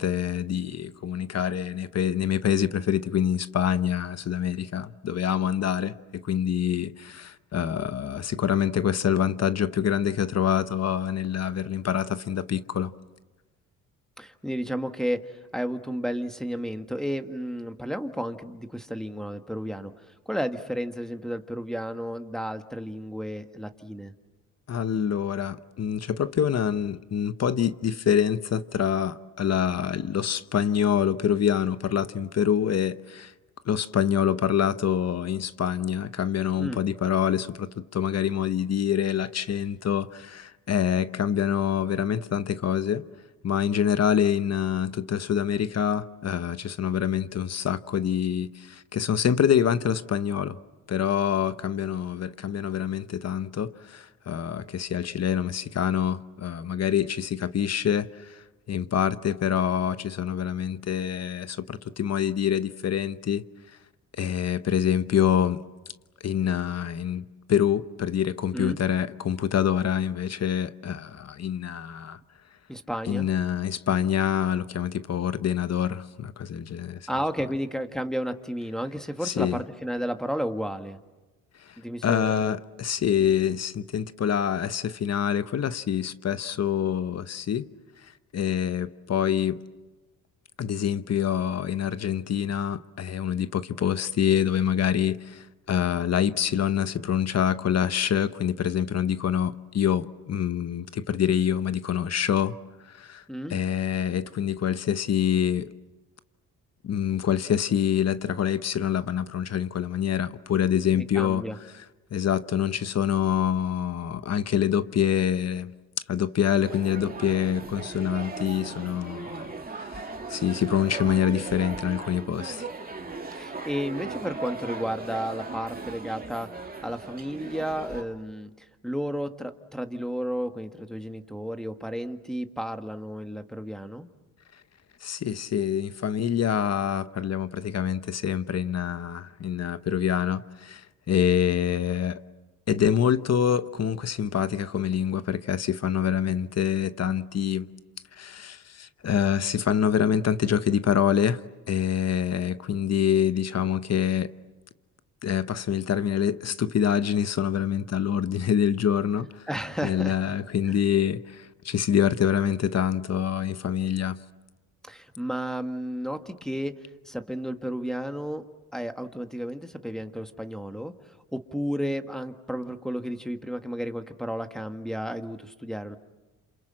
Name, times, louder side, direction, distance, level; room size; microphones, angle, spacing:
voice 1, 0.0-12.9 24.7-33.3 33.6-43.0 43.4-50.6 50.9-58.4 58.7-63.4 64.2-65.6 66.2-72.2 73.0-77.1 79.2-79.6 81.7-87.7 88.3-89.6 90.6-102.5 102.9-103.2 103.5-105.7 106.8-111.4 112.1-115.7 116.1-119.5 119.8-120.0 120.3-122.7 135.0-142.2 142.7-147.7 148.1-151.4 151.7-154.3 155.2-159.5 159.8-164.2, left 9 dB, 45° left, 1.0 m, -26 dB
voice 2, 14.2-24.1 36.6-36.8 68.5-68.8 72.7-73.3 77.1-81.0 81.8-82.5 103.3-103.6 110.9-111.6 123.3-126.5 126.8-134.1 159.5-160.1 160.7-160.8 164.8-166.8 167.1-168.5 168.7-170.9 171.3-176.0, equal, ahead, 1.7 m, -32 dB
sound 1, 116.6-128.0, right 3 dB, 25° right, 2.4 m, -38 dB
28.0 x 27.0 x 7.7 m
cardioid pair, 75°, 35 cm